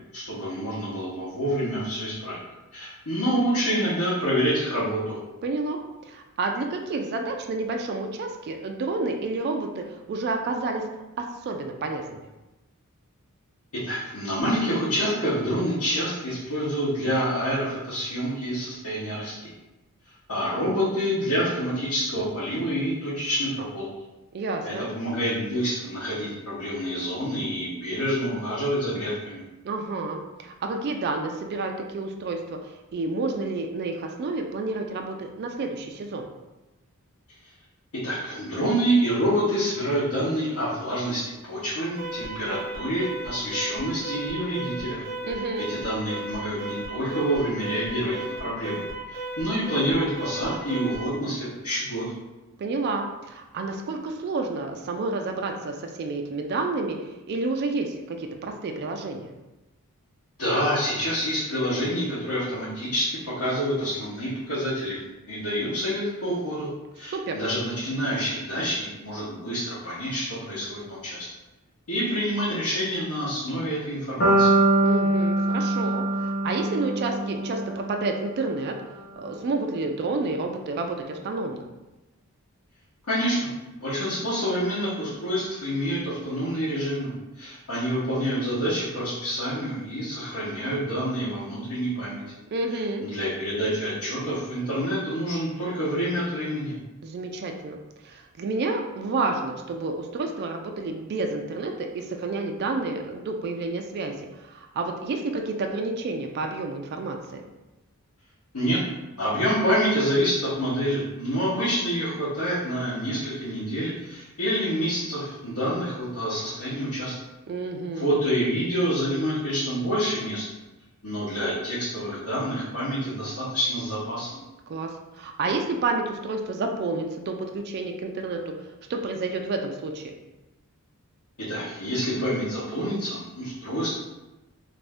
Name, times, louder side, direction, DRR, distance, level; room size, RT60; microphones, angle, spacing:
voice 1, 0.1-2.4 2.7-5.2 13.8-19.5 20.3-23.9 24.6-29.4 38.0-45.0 45.7-48.8 49.1-52.0 60.4-66.7 67.0-71.3 71.9-74.5 83.1-83.4 83.8-92.2 92.7-96.8 108.5-108.8 109.2-117.1 118.0-120.4 121.0-124.4 131.4-133.9, equal, 85° left, -11 dB, 0.9 m, -27 dB
voice 2, 5.4-10.8 11.2-12.2 24.3-24.9 29.6-36.3 45.2-45.7 52.6-57.0 57.3-59.3 67.1-67.4 74.8-78.8 79.2-81.6 92.5-93.0 97.0-97.8 98.0-107.4 117.5-118.3 124.7-130.1, right 3 dB, 45° right, 4 dB, 0.3 m, -30 dB
Alarm, 42.0-51.2, right 2 dB, 30° right, 0.7 m, -35 dB
sound 1, 74.2-78.3, right 2 dB, 55° left, 0.9 m, -23 dB
2.5 x 2.5 x 3.4 m, 1.0 s
head